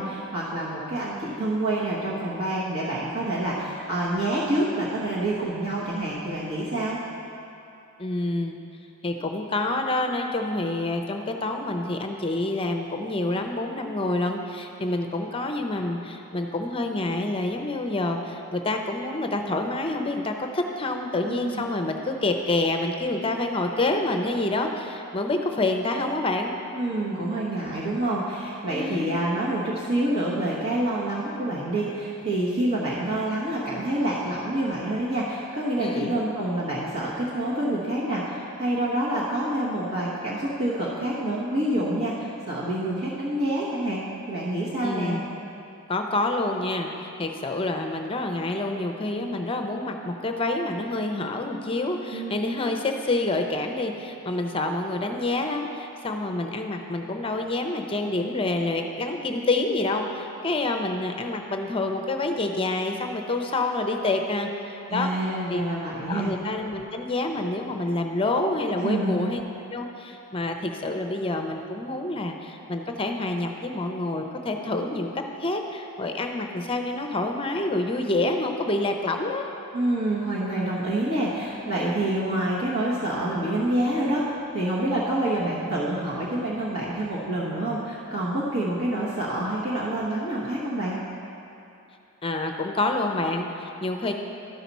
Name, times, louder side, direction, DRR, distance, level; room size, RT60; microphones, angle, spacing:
voice 1, 0.0-7.0 21.3-21.6 26.7-44.0 44.3-45.2 52.1-52.3 64.9-66.3 68.8-69.1 79.7-91.0, right 1 dB, 65° right, -8 dB, 1.2 m, -27 dB
voice 2, 8.0-8.6 9.0-26.6 28.7-29.1 35.8-36.1 44.8-45.2 45.9-65.1 65.5-65.6 66.1-69.4 69.7-75.1 75.4-79.5 81.7-81.9 92.2-94.1, left 2 dB, 25° left, 4 dB, 0.6 m, -27 dB
13.0 x 5.7 x 4.1 m, 2.8 s
head